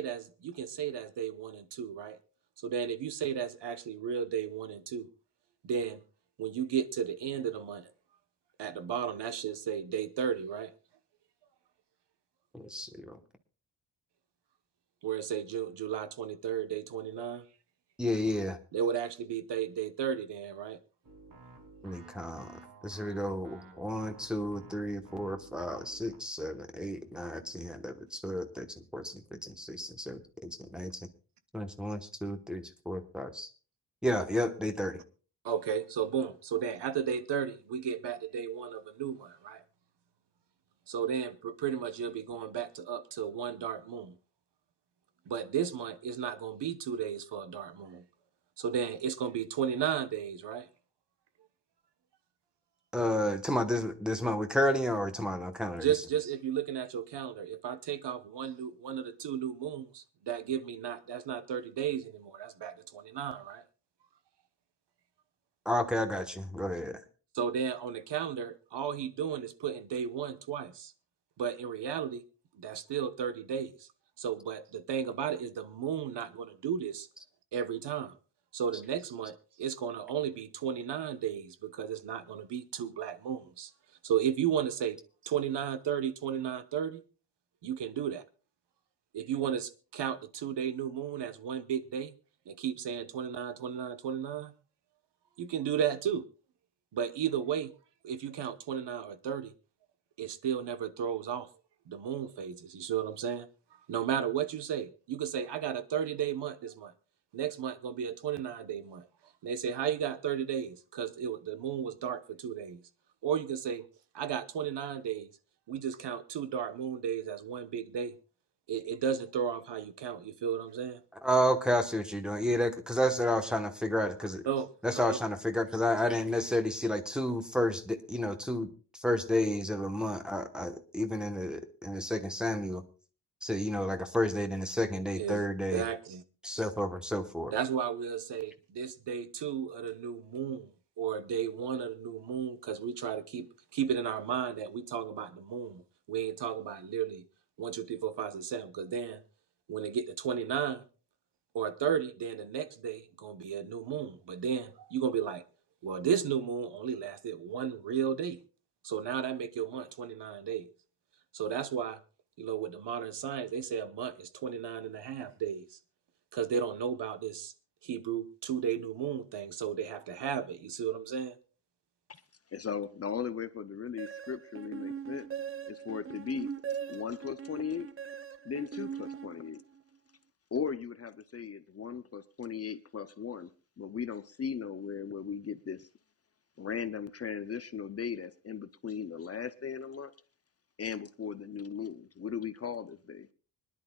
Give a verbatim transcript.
as you can say that's day one and two, right? So then if you say that's actually real day one and two, then when you get to the end of the month, at the bottom, that should say day thirty, right? Let's see. Where it say Ju July twenty-third, day twenty-nine. Yeah, yeah. It would actually be th day thirty then, right? Let me count. Let's here we go. one, two, three, four, five, six, seven, eight, nine, ten, eleven, twelve, thirteen, fourteen, fifteen, sixteen, seventeen, eighteen, nineteen, twenty, twenty-one, twenty-two, twenty-three, twenty-four, twenty-five. Yeah, yep, day thirty. Okay, so boom. So then after day thirty, we get back to day one of a new month, right? So then pretty much you'll be going back to up to one dark moon. But this month is not going to be two days for a dark moon. So then it's going to be twenty-nine days, right? Uh, talking about this this month with Curly or talking about no calendar? Just just if you're looking at your calendar, if I take off one new one of the two new moons, that give me not that's not thirty days anymore. That's back to twenty-nine, right? Okay, I got you. Go ahead. So then on the calendar, all he doing is putting day one twice, but in reality, that's still thirty days. So, but the thing about it is the moon not going to do this every time. So the next month, it's going to only be twenty-nine days because it's not going to be two black moons. So if you want to say twenty-nine thirty, twenty-nine thirty, you can do that. If you want to count the two-day new moon as one big day and keep saying twenty-nine, twenty-nine, twenty-nine, you can do that too. But either way, if you count twenty-nine or thirty, it still never throws off the moon phases. You see what I'm saying? No matter what you say, you could say, I got a thirty-day month this month. Next month going to be a twenty-nine-day month. And they say, how you got thirty days? Because it was, the moon was dark for two days. Or you can say, I got twenty-nine days. We just count two dark moon days as one big day. It, it doesn't throw off how you count. You feel what I'm saying? Oh, okay, I see what you're doing. Yeah, because that, that's what I was trying to figure out. Because no, that's what I was trying to figure out. Because I, I didn't necessarily see like two first, you know, two first days of a month. I, I even in the in the Second Samuel, so you know, like a first day, then the second day, exactly. Third day, so forth and so forth. That's why we'll say this day two of the new moon or day one of the new moon, because we try to keep keep it in our mind that we talk about the moon. We ain't talking about literally one, two, three, four, five, six, seven. Because then when they get to twenty-nine or thirty, then the next day gonna be a new moon. But then you're gonna be like, well, this new moon only lasted one real day. So now that make your month twenty-nine days. So that's why, you know, with the modern science, they say a month is twenty-nine and a half days. Because they don't know about this Hebrew two-day new moon thing. So they have to have it. You see what I'm saying? And so the only way for it to really scripturally make sense is for it to be one plus twenty-eight, then two plus twenty-eight. Or you would have to say it's one plus twenty-eight plus one, but we don't see nowhere where we get this random transitional day that's in between the last day of the month and before the new moon. What do we call this day?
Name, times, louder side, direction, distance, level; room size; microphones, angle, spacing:
voice 1, 0.0-2.2 2.6-5.1 5.6-6.0 6.4-7.9 8.6-10.7 15.0-17.4 18.7-20.8 35.4-39.6 40.9-44.1 45.3-48.0 48.6-50.7 55.8-63.6 67.3-70.9 71.4-72.2 72.5-73.9 74.2-77.1 77.5-78.1 78.5-83.7 84.0-85.0 85.2-87.0 87.6-88.2 89.1-92.2 92.5-94.5 95.4-96.2 96.9-97.7 98.0-99.5 100.2-101.5 101.9-103.5 103.9-106.9 107.3-109.1 109.4-112.8 113.2-113.8 114.1-115.3 115.7-118.1 118.7-121.0 124.5-125.2 135.2-136.2 137.5-140.7 141.0-143.5 143.7-145.8 146.1-147.2 147.6-149.2 149.7-150.8 151.5-155.4 155.8-158.4 158.8-160.7 161.3-162.0 162.4-165.8 166.3-167.5 167.8-171.4, right 8 dB, 70° right, 1.1 m, -34 dB
voice 2, 12.5-13.2 18.0-18.6 21.8-22.5 22.8-31.1 31.5-33.5 34.0-35.0 52.9-55.9 65.6-67.0 121.2-124.4 124.8-132.8 133.4-135.8 136.4-137.5, equal, ahead, 1.1 m, -31 dB
sound 1, 21.0-26.3, right 3 dB, 50° right, 2.5 m, -53 dB
voice 3, 172.5-175.3 175.7-176.5 176.9-177.9 178.4-179.6 180.5-183.5 183.8-185.9 186.6-190.1 190.8-193.3, left 7 dB, 35° left, 0.5 m, -37 dB
sound 2, 174.0-179.8, right 8 dB, 30° right, 0.5 m, -40 dB
25.0 x 11.0 x 2.3 m
wide cardioid pair, 180°, 42 cm